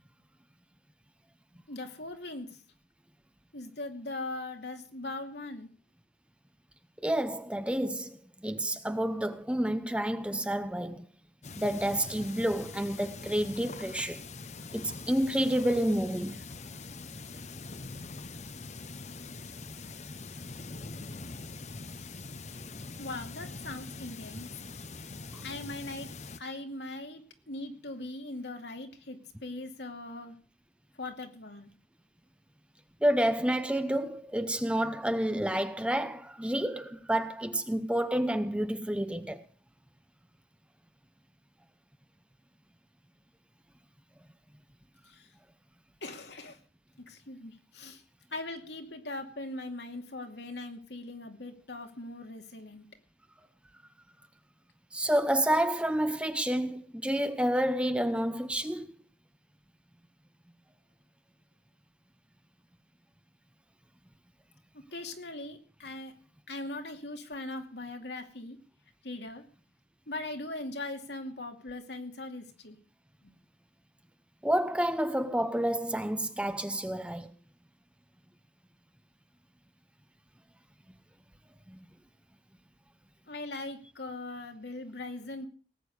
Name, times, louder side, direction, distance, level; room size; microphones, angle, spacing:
voice 1, 1.7-2.6 3.5-5.7 23.0-24.5 25.4-26.1 26.4-30.4 31.0-31.7 45.1-45.3 46.0-46.6 47.0-48.0 48.3-52.9 64.7-66.1 66.5-68.6 69.0-69.4 70.1-72.8 73.2-73.3 83.3-85.5, left 2 dB, 75° left, 2.6 m, -40 dB
voice 2, 7.0-11.1 11.5-14.2 14.7-16.5 25.3-25.4 33.0-39.4 54.9-58.9 74.4-77.3 81.7-81.8, right 1 dB, 5° right, 0.8 m, -29 dB
sound 1, 11.4-26.4, left 3 dB, 40° left, 0.9 m, -43 dB
18.5 x 9.2 x 6.5 m
head